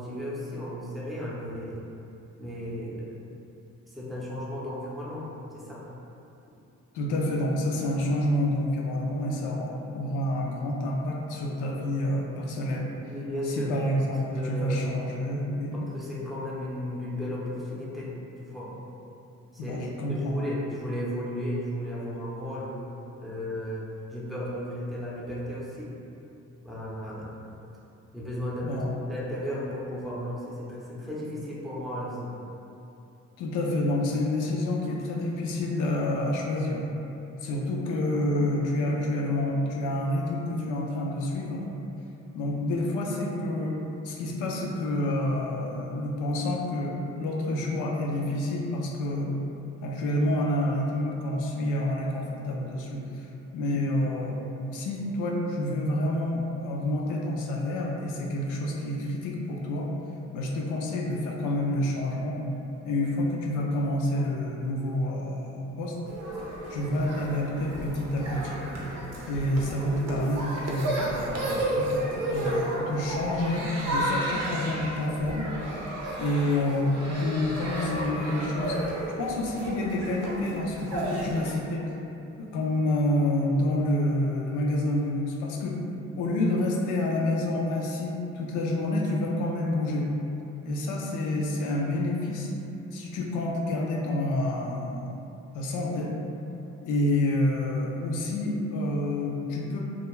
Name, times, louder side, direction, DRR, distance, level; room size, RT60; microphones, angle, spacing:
voice 1, 0.0-1.9 2.4-3.2 3.9-5.8 13.0-13.8 14.0-14.9 15.9-18.7 19.5-22.7 23.2-25.9 26.6-27.3 28.1-32.3, left 1 dB, ahead, -7 dB, 0.6 m, -35 dB
voice 2, 6.9-12.9 13.5-15.7 19.6-20.4 28.6-28.9 33.4-36.9 37.4-41.6 42.3-43.8 44.0-49.3 49.8-54.4 54.7-59.9 60.3-62.4 62.8-65.9 66.7-68.6 69.2-75.5 76.2-78.8 79.2-81.8 82.4-85.8 86.2-90.1 90.6-92.5 92.9-95.2 95.5-96.1 96.8-99.9, left 1 dB, 90° left, -1 dB, 0.5 m, -28 dB
sound 1, 66.1-81.5, right 1 dB, 55° right, 0.6 m, -32 dB
2.2 x 2.2 x 3.0 m, 2.9 s
cardioid pair, 90°, 30 cm